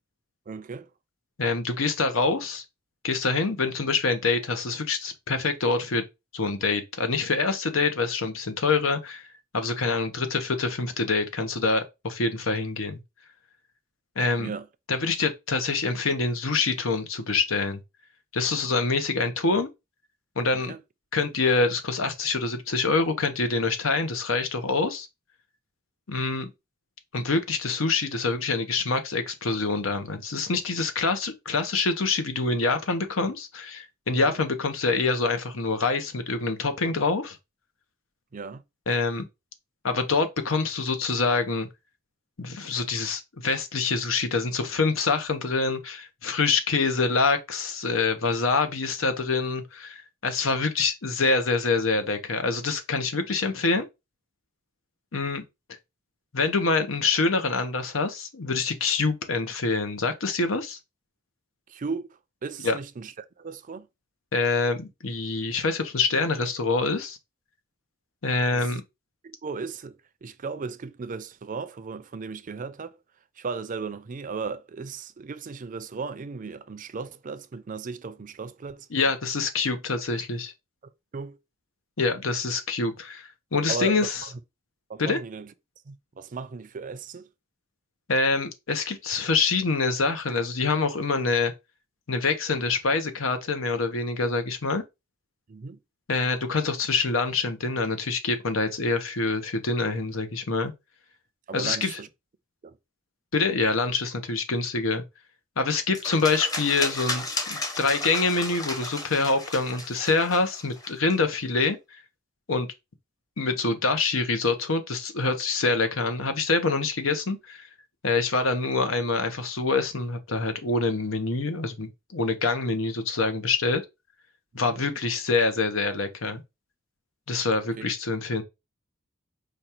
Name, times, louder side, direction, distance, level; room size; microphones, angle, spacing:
voice 1, 0.5-0.9 14.4-14.7 20.5-20.8 34.1-34.4 38.3-38.6 61.7-62.1 62.4-63.9 68.5-68.8 69.2-72.9 73.4-78.9 81.1-81.4 83.7-84.3 84.9-85.5 85.9-87.3 95.5-95.8 101.5-102.1 102.6-102.7 124.5-124.8 127.8-127.9, right 4 dB, 40° right, 0.4 m, -36 dB
voice 2, 1.4-2.6 3.0-6.0 6.3-9.3 9.5-13.0 14.2-14.5 14.9-17.8 18.3-19.7 20.4-20.7 21.1-25.1 26.1-26.5 27.1-37.4 38.9-39.3 39.8-41.7 42.4-53.9 55.1-55.4 56.3-60.8 62.6-62.8 64.3-67.2 68.2-68.8 78.9-80.5 82.0-84.2 85.0-85.2 88.1-91.5 92.1-94.8 96.1-100.7 101.5-102.0 103.3-105.0 105.6-111.8 112.5-112.7 113.4-117.7 118.0-123.8 124.5-126.4 127.3-128.4, left 3 dB, 90° left, 0.9 m, -26 dB
sound 1, 105.9-111.1, left 2 dB, 20° left, 0.8 m, -33 dB
5.1 x 2.4 x 4.3 m
head